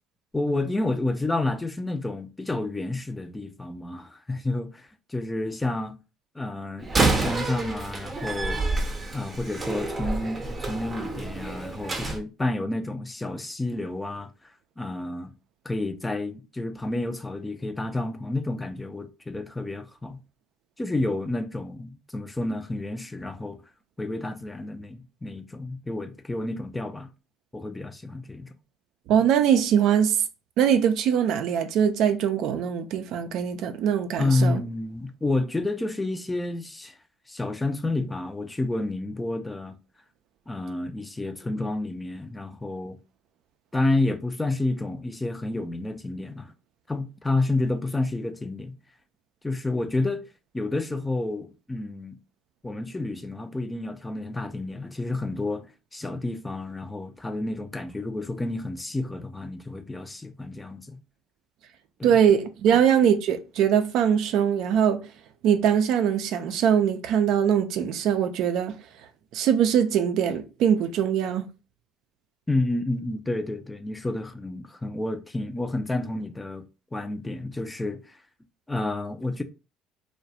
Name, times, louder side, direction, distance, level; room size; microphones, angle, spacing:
voice 1, 0.3-6.0 6.4-8.6 9.1-14.3 14.8-15.3 15.6-20.2 20.8-23.6 24.0-27.1 27.5-28.5 34.2-37.0 37.3-39.8 40.5-43.0 43.7-46.5 46.9-48.7 49.4-50.3 50.5-52.2 52.6-61.0 62.0-62.2 62.7-62.8 72.5-76.6 76.9-78.2 78.7-79.4, left 2 dB, 15° left, 0.4 m, -30 dB
Slam, 6.8-12.2, right 3 dB, 25° right, 0.6 m, -28 dB
voice 2, 29.1-30.2 30.6-34.6 62.0-65.0 65.4-68.7 69.3-71.4, right 8 dB, 65° right, 0.3 m, -22 dB
2.3 x 2.1 x 2.7 m
hypercardioid pair, 65°, 0 cm